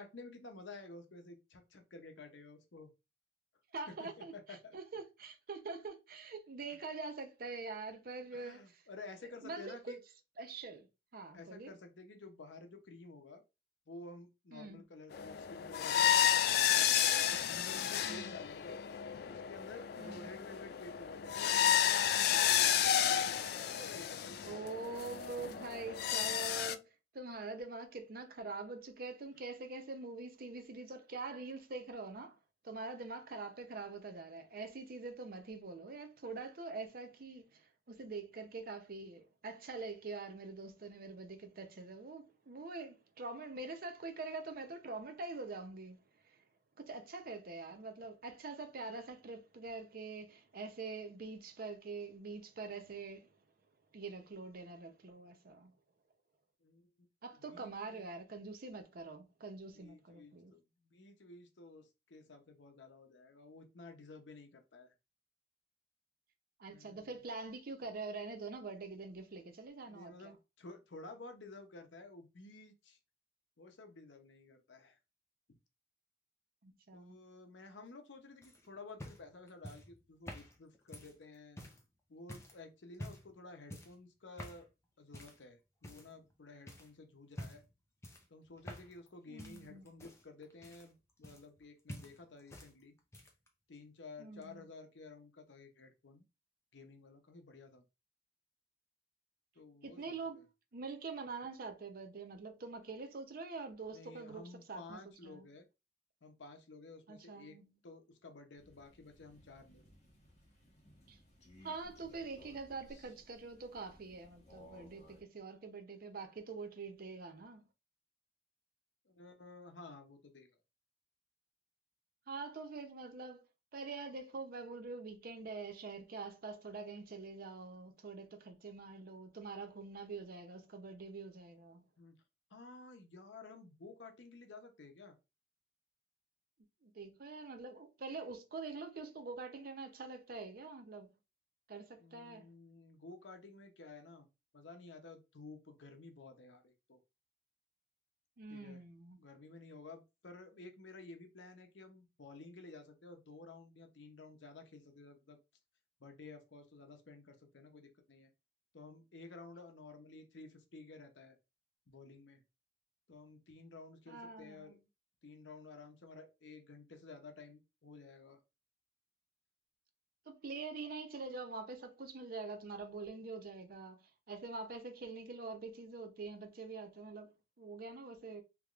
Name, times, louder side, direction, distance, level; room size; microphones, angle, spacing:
voice 1, 0.0-2.9 4.0-4.7 6.7-6.8 8.3-10.0 11.3-13.4 13.9-16.9 17.3-18.8 19.3-24.7 56.6-57.1 57.5-58.0 59.7-64.9 66.7-67.1 69.8-73.0 73.6-75.0 75.5-75.6 76.9-81.6 82.1-84.7 85.0-87.6 88.3-92.9 93.7-96.2 96.7-97.8 99.5-100.4 103.9-105.7 106.2-107.6 107.8-109.8 119.0-120.6 132.0-132.1 132.5-135.2 142.0-144.3 144.5-147.0 148.5-148.8 149.2-155.4 156.0-158.3 158.7-161.4 161.9-162.4 163.1-164.8 165.2-168.4, left 3 dB, 90° left, 0.7 m, -53 dB
voice 2, 3.7-4.3 4.7-8.6 9.4-10.0 10.4-10.9 11.1-11.7 14.5-14.8 18.0-18.4 20.0-20.3 24.4-26.9 27.1-32.4 32.6-46.4 46.8-53.3 53.9-55.7 57.2-60.5 66.6-70.4 76.6-77.2 89.3-89.9 94.2-94.7 99.8-100.5 100.7-105.5 107.1-107.7 111.1-111.2 111.6-117.6 122.3-123.4 123.7-131.8 136.8-141.1 141.7-142.5 148.4-149.2 164.1-164.8 170.3-178.4, right 3 dB, 55° right, 0.6 m, -45 dB
sound 1, 15.1-26.8, left 10 dB, 60° left, 0.3 m, -32 dB
Footsteps - Carpet, 78.4-81.9 82.3-82.6 82.9-83.4 83.7-84.0 84.4-84.7 85.1-85.4 85.8-86.3 86.7-86.9 87.3-87.7 88.0-89.1 89.4-91.6 91.9-92.7 93.0-93.5 94.4-94.5, equal, 15° left, 0.6 m, -49 dB
Crow, 108.5-115.2, left 1 dB, 40° left, 1.2 m, -60 dB
3.4 x 3.0 x 2.4 m
head